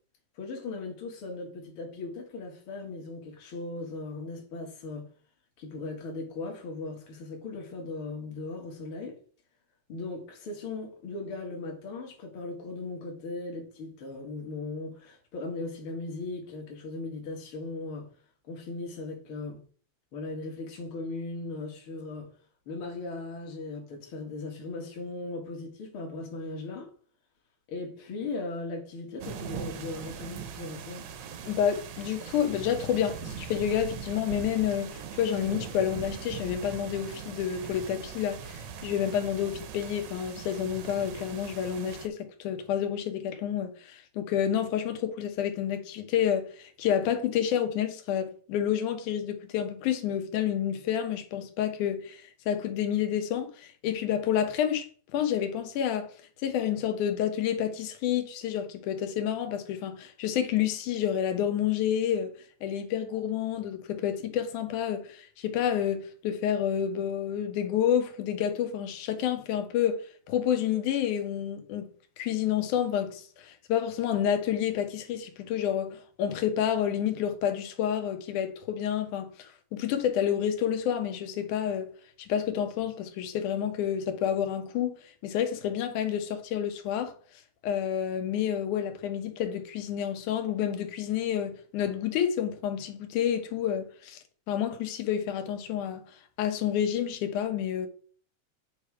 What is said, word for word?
Faut juste qu'on amène tous euh, notre petit tapis, ou peut-être que la ferme, ils ont quelque chose, euh, un espace euh, qui pourrait être adéquat. Faut voir, parce que ça serait cool de le faire de- dehors au soleil. Donc, session yoga le matin, je prépare le cours de mon côté, les petits euh, mouvements. Je peux ramener aussi de la musique, euh, quelque chose de méditation, euh, qu'on finisse avec euh, voilà, une réflexion commune euh, sur euh, le mariage et euh, peut-être faire des affirmations euh, positives par rapport à ce mariage-là. Et puis, euh, l'activité, ça c'est de, de refaire. Bah, du coup, bah, déjà trop bien. Si tu fais du yoga, effectivement, mais même, euh, tu vois, j'en ai mis, tu peux aller en acheter. Je vais même pas demander aux filles de, pour les tapis là. Je vais même pas demander aux filles de payer. Enfin, si elles en ont pas, euh, clairement, je vais aller en acheter. Ça coûte euh, trois euros chez Decathlon. euh. Donc, euh, non, franchement, trop cool. Ça, ça va être une activité euh, qui va pas coûter cher. Au final, ce sera le logement qui risque de coûter un peu plus. Mais au final, une ferme, je pense pas que ça coûte des milliers des cents. Et puis, bah, pour l'après-midi, je pense, j'avais pensé à, tu sais, faire une sorte de- d'atelier pâtisserie, tu sais, genre qui peut être assez marrant parce que, enfin, je sais que Lucie, genre, elle adore manger, euh, elle est hyper gourmande, donc ça peut être hyper sympa, euh, je sais pas, euh, de faire euh, bah, des gaufres ou des gâteaux. Enfin, chacun fait un peu, propose une idée et on, on cuisine ensemble. Enfin, c'est c'est pas forcément un atelier pâtisserie, c'est plutôt genre, euh, on prépare euh, limite le repas du soir euh, qui va être trop bien. Enfin, ou plutôt peut-être aller au resto le soir, mais je sais pas, euh, je sais pas ce que t'en penses parce que je sais vraiment que ça peut avoir un coût. Mais c'est vrai que ça serait bien quand même de sortir le soir. Euh, mais euh, ouais, l'après-midi, peut-être de cuisiner ensemble ou même de cuisiner euh, notre goûter. Tu sais, on prend un petit goûter et tout. euh. Enfin, à moins que Lucie veuille faire attention à, à son régime, je sais pas. Mais euh,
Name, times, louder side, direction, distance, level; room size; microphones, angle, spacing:
voice 1, 0.4-5.1 5.6-9.2 9.9-18.1 18.4-19.6 20.1-22.3 22.7-26.9 27.7-31.0, left 3 dB, 50° left, 2.1 m, -38 dB
sound 1, 29.2-42.1, right 7 dB, 70° right, 1.4 m, -41 dB
voice 2, 31.5-54.9 55.1-56.1 56.4-62.4 62.6-71.9 72.2-81.9 82.2-85.0 85.2-87.1 87.6-96.0 96.4-97.9, left 9 dB, 90° left, 2.3 m, -29 dB
8.5 x 3.5 x 4.6 m
omnidirectional pair, 3.4 m